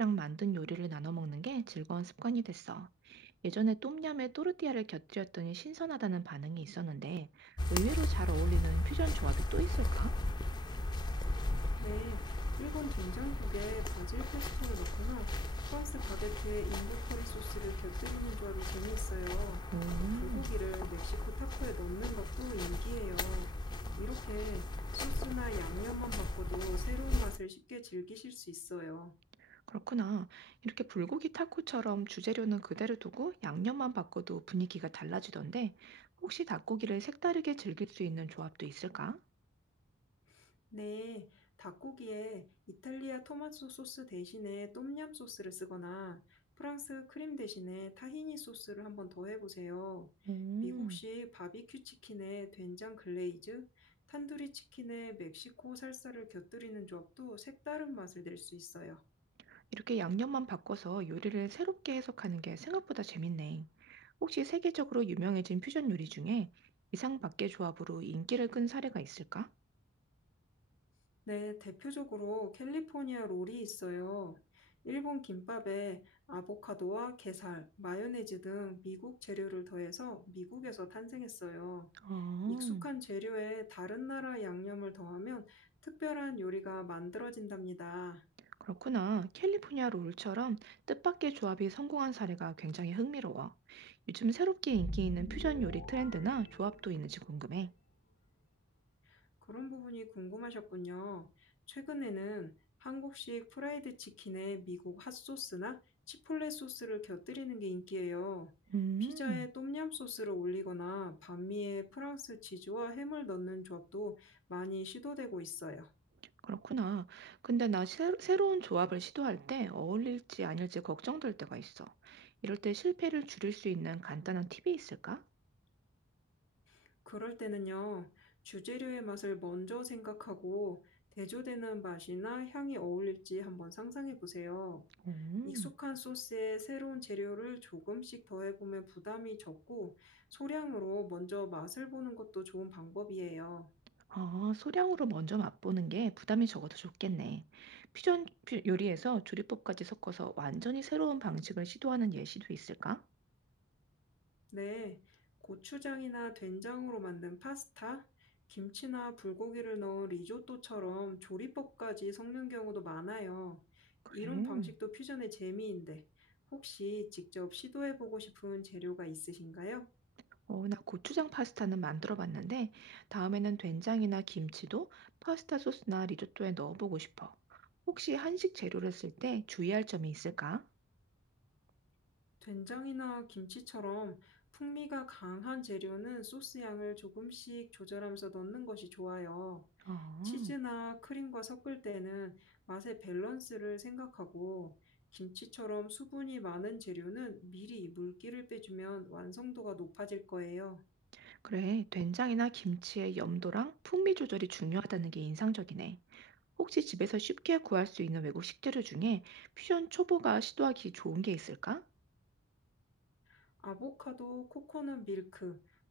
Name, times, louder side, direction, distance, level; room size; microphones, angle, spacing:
voice 1, 0.0-10.1 19.7-20.5 29.7-39.2 50.3-51.0 59.5-66.5 66.9-69.5 82.0-82.9 88.6-97.7 108.7-109.5 116.4-125.2 135.0-135.7 144.1-153.0 164.1-164.7 170.5-177.3 177.9-180.6 189.9-190.5 201.2-206.3 206.6-211.8, right 6 dB, 55° right, 0.3 m, -36 dB
sound 1, 7.6-27.4, left 1 dB, 20° left, 0.4 m, -36 dB
voice 2, 11.8-19.6 20.1-23.5 24.0-24.7 24.9-29.1 40.3-40.4 40.7-46.2 46.6-50.1 50.6-59.0 71.3-81.9 82.4-85.7 86.0-88.2 99.1-99.2 99.5-102.5 102.8-105.8 106.1-108.5 109.0-115.9 126.7-126.8 127.1-130.8 131.2-134.8 135.4-143.7 154.5-155.0 155.5-158.0 158.5-166.0 166.5-169.9 182.4-189.6 190.2-194.7 195.1-200.8 213.3-215.6, left 2 dB, 85° left, 1.5 m, -42 dB
sound 2, 94.7-97.3, equal, 55° left, 1.8 m, -43 dB
8.7 x 7.5 x 2.4 m
head